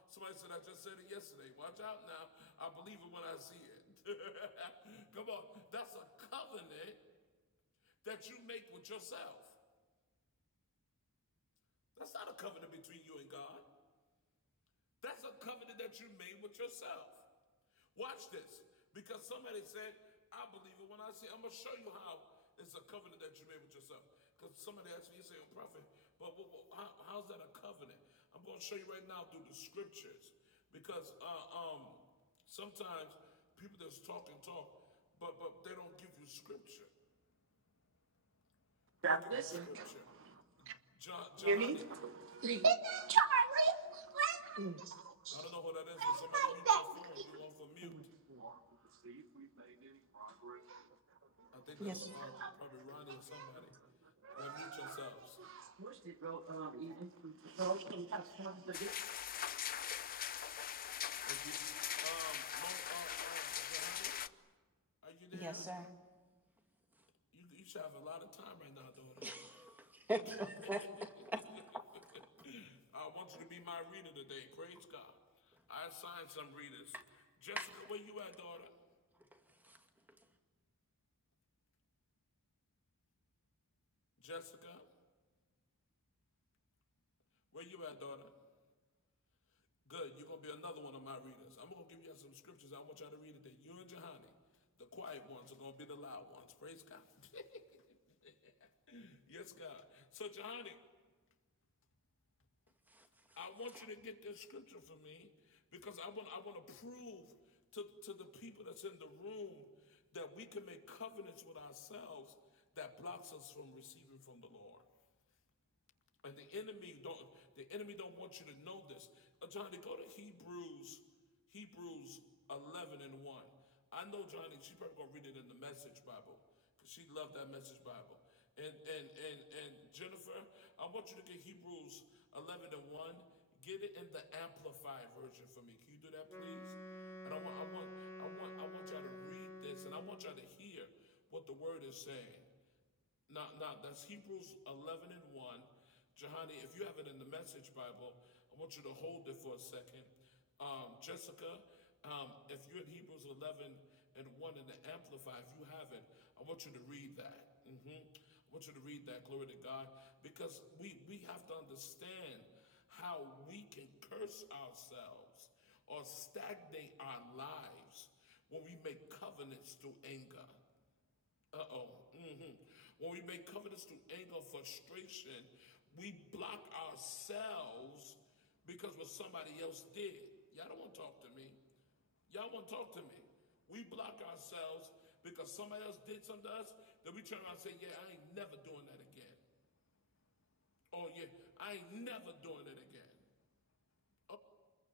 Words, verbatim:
Somebody said, I just said it yesterday. Watch out now. I believe it when I see it. Come on. That's a covenant that you make with yourself. That's not a covenant between you and God. That's a covenant that you made with yourself. Watch this. Because somebody said, I believe it when I see it. I'm going to show you how it's a covenant that you made with yourself. Because somebody asked me, you say, well, prophet, but, but, but how, how's that a covenant? I'm going to show you right now through the scriptures. Because uh, um, sometimes people just talk and talk, but, but they don't give you scripture. Stop this. Scripture. John, John, is that Charlie? I don't know what that is, but somebody mute that phone. You want for mute. See if we've made any progress. I think that's yes. uh, probably Ronnie or somebody. Mute yourselves. First it wrote, um, even um, are you there? Yes, sir. You, you should have a lot of time right now, daughter. I want you to be my reader today. Praise God. I assigned some readers. Jessica, where you at, daughter? Jessica? Where you at, daughter? Good. You're going to be another one of my readers. I'm going to give you some scriptures. I want y'all to read it today. You and Johanny, the quiet ones, are going to be the loud ones. Praise God. Yes, God. So, Johanny, I want you to get this scripture for me because I want I want to prove to, to the people that's in the room that we can make covenants with ourselves that blocks us from receiving from the Lord. And the enemy don't the enemy don't want you to know this. Uh, Johnny, go to Hebrews, Hebrews eleven and one. I know Johnny, she's probably gonna read it in the Message Bible. She loved that Message Bible. And and and and Jennifer, I want you to get Hebrews eleven and one. Get it in the Amplified version for me. Can you do that, please? And I want I want I want I want y'all to read this, and I want y'all to hear what the word is saying. Now, now that's Hebrews eleven and one. Johanny, if you have it in the Message Bible, I want you to hold it for a second. Um, Jessica, um, if you're in Hebrews eleven and one in the Amplified, if you have it, I want you to read that. Mm-hmm. I want you to read that, glory to God, because we, we have to understand how we can curse ourselves or stagnate our lives when we make covenants through anger. Uh-oh. Mm-hmm. When we make covenants through anger or frustration, we block ourselves because what somebody else did. Y'all don't want to talk to me. Y'all want to talk to me. We block ourselves because somebody else did something to us, then we turn around and say, yeah, I ain't never doing that again. Oh, yeah, I ain't never doing it again. Oh,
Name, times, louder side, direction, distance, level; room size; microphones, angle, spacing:
voice 1, 0.1-3.8 4.0-6.9 8.1-9.4 12.0-13.6 15.0-17.1 18.0-18.5 18.9-20.0 20.3-22.2 22.6-24.0 24.4-25.8 26.2-28.0 28.3-30.2 30.7-31.9 32.5-33.1 33.6-34.7 35.2-36.9 39.0-40.1 41.0-41.9 45.3-47.9 51.5-53.7 54.4-55.4 61.3-61.6 62.0-64.2 65.0-65.7 67.3-69.3 70.2-70.3 70.6-70.9 71.5-71.6 71.9-75.1 75.7-77.0 77.4-78.7 84.2-84.8 87.5-88.2 89.9-94.3 94.8-97.6 98.2-98.5 98.9-100.8 103.4-105.3 105.7-107.3 107.7-109.6 110.1-112.3 112.8-114.8 116.2-117.3 117.6-119.1 119.4-121.0 121.5-122.2 122.5-123.4 123.9-126.4 126.8-128.0 128.6-132.0 132.3-133.2 133.6-136.6 137.2-137.9 138.2-140.9 141.3-142.4 143.3-145.7 146.2-148.1 148.5-150.1 150.6-151.6 152.0-153.8 154.1-156.0 156.4-158.0 158.5-162.4 162.9-165.2 165.9-170.5 171.5-178.1 178.7-180.3 180.5-181.6 182.3-183.2 183.7-184.9 185.2-186.7 187.0-189.3 190.9-191.3 191.6-193.1 194.3-194.4, left 4 dB, 60° left, 2.3 m, -50 dB
voice 2, 39.0-39.8 40.7-40.8 41.4-41.8 42.0-45.5 46.0-47.2 47.8-48.0 48.4-48.6 49.0-50.8 51.4-51.5 52.0-52.5 53.1-53.5 54.2-55.0 55.6-59.0, right 5 dB, 60° right, 1.2 m, -37 dB
sound 1, 58.7-64.3, left 9 dB, 40° left, 0.7 m, -42 dB
voice 3, 65.3-65.9 69.2-70.8 77.6-77.7 79.7-79.8 102.9-103.1, right 1 dB, 10° right, 2.3 m, -42 dB
Wind instrument woodwind instrument, 136.3-140.4, left 1 dB, 10° left, 3.0 m, -51 dB
28.5 x 22.0 x 9.4 m
head